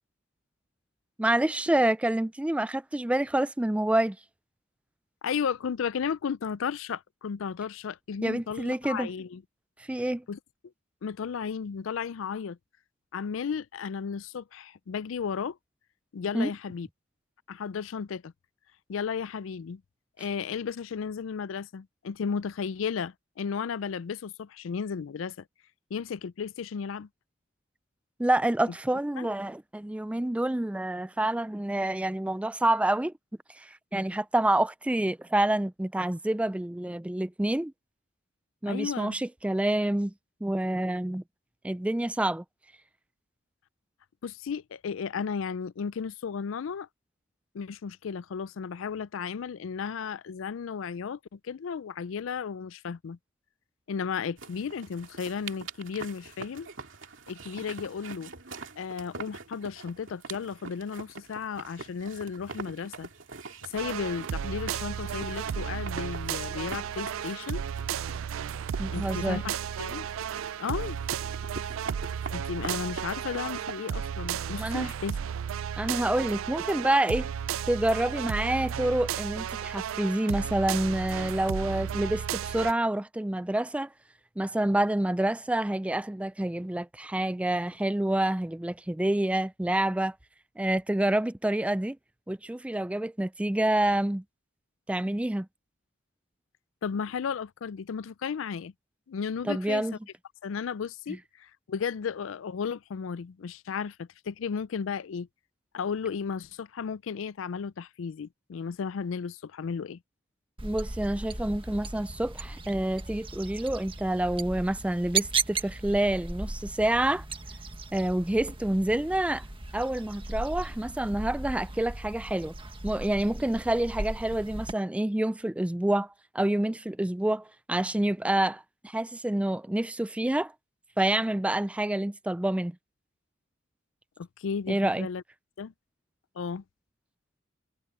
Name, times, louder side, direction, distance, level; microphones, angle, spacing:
voice 1, 1.2-4.2 8.2-9.1 9.9-10.2 16.3-16.5 28.2-33.1 33.5-37.7 38.6-40.1 40.4-41.2 41.6-42.4 68.8-69.4 74.6-74.9 75.8-77.3 77.7-83.9 84.4-90.1 90.6-92.0 92.3-94.2 94.9-95.5 99.5-99.9 110.6-117.2 117.9-119.4 119.7-122.5 122.8-130.5 131.0-132.8 134.7-135.1, right 1 dB, 5° right, 0.3 m, -27 dB
voice 2, 5.2-9.4 10.3-10.4 11.0-12.6 13.1-15.6 16.1-16.9 17.5-18.3 18.9-19.8 20.2-25.4 25.9-27.1 29.2-29.3 38.7-39.2 44.2-46.9 47.5-53.2 53.9-56.7 57.3-58.3 58.8-63.1 63.6-67.6 68.9-70.1 70.6-71.0 72.3-75.2 96.8-98.7 99.1-99.8 100.4-105.3 105.7-110.0 134.2-135.2 135.6-135.7 136.4-136.6, left 6 dB, 75° left, 0.4 m, -34 dB
sound 1, 54.4-73.7, right 4 dB, 70° right, 2.4 m, -44 dB
sound 2, 63.7-82.7, right 8 dB, 85° right, 0.4 m, -34 dB
sound 3, 110.6-124.7, right 3 dB, 25° right, 1.5 m, -36 dB
head